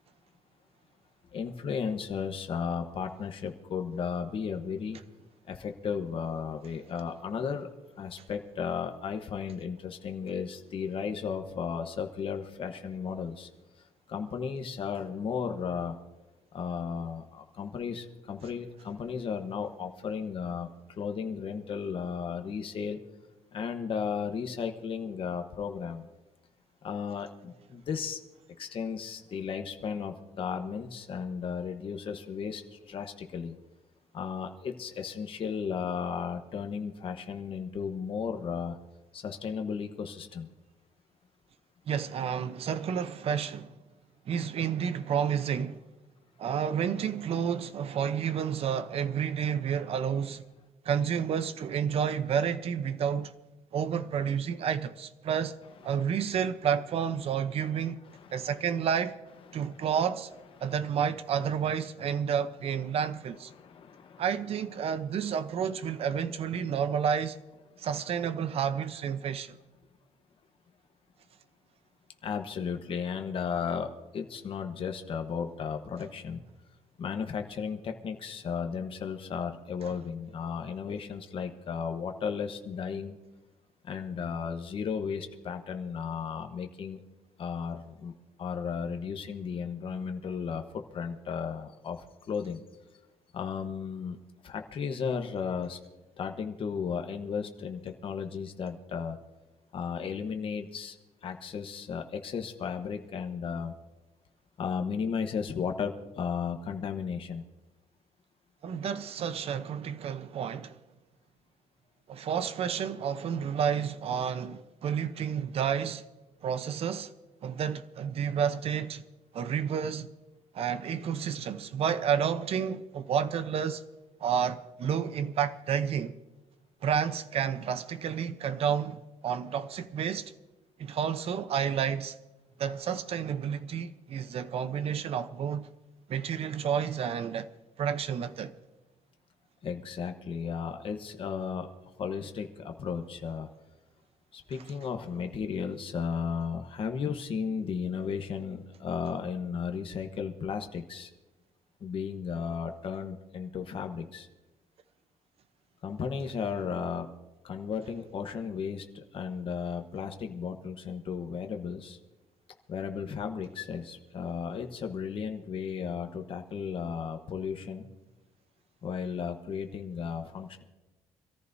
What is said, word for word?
Influencers uh, partnership could uh, be a very effective uh, way. Uh, another aspect uh, I find interesting is the rise of uh, circular fashion models. Companies are more uh, uh, companies company, companies are now offering uh, clothing rental, uh, resale, and uh, recycling uh, program. uh, this extends the lifespan of garments and uh, reduces waste drastically. Uh, it's essential, uh, turning fashion into more uh, sustainable ecosystem. Yes, um, circular fashion is indeed promising. Uh, renting clothes for events or everyday wear allows consumers to enjoy variety without overproducing items. Plus, uh, resale platforms are giving a second life to clothes that might otherwise end up in landfills. I think uh, this approach will eventually normalize sustainable habits in fashion. Absolutely, and uh, it's not just about uh, production. Manufacturing techniques uh, themselves are evolving. Uh, innovations like uh, waterless dyeing and uh, zero waste pattern uh, making are, are uh, reducing the environmental uh, footprint uh, of clothing. Um, factories are uh, starting to uh, invest in technologies that uh, uh, eliminates access, uh, excess fabric and uh, uh, minimizes water uh, contamination. And that's such a critical point. Fast fashion often relies on polluting dyes processes that devastate rivers and ecosystems. By adopting waterless or low impact dyeing, brands can drastically cut down on toxic waste. It also highlights that sustainability is a combination of both material choice and production method. Exactly. Uh, it's a holistic approach. Uh, speaking of materials, uh, have you seen the innovation uh, in uh, recycled plastics being uh, turned into fabrics? Companies are uh, converting ocean waste and uh, plastic bottles into wearables, wearable fabrics. It's, uh, it's a brilliant way uh, to tackle uh, pollution while uh, creating uh, function.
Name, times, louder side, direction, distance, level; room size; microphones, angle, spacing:
voice 1, 1.3-5.0 5.5-7.7 8.0-13.5 14.1-16.0 16.5-20.7 21.0-23.0 23.5-26.1 26.8-28.2 28.6-33.5 34.1-38.8 39.1-40.5 58.1-58.5 59.5-59.9 60.6-60.7 63.5-64.2 72.2-73.9 74.1-76.4 77.0-83.2 83.8-87.0 87.4-88.1 88.4-92.6 93.3-94.2 94.4-95.8 96.2-99.2 99.7-100.9 101.2-103.7 104.6-107.4 139.6-141.7 142.0-143.5 144.3-151.1 151.8-154.3 155.8-157.1 157.4-162.0 162.7-167.9 168.8-170.6, left 6 dB, 45° left, 1.1 m, -34 dB
voice 2, 41.9-43.7 44.3-45.8 46.4-50.4 50.8-53.3 53.7-55.5 55.8-58.0 58.3-59.2 59.5-60.3 60.6-63.5 64.2-67.4 67.8-69.6 79.8-80.0 108.6-110.8 112.1-116.0 116.4-117.1 117.4-119.0 119.3-120.1 120.5-123.8 124.2-126.1 126.8-130.3 130.8-132.2 132.6-135.7 136.1-137.5 137.8-138.5, right 7 dB, 55° right, 0.7 m, -30 dB
25.0 x 14.0 x 2.7 m
cardioid pair, 155°, 12 cm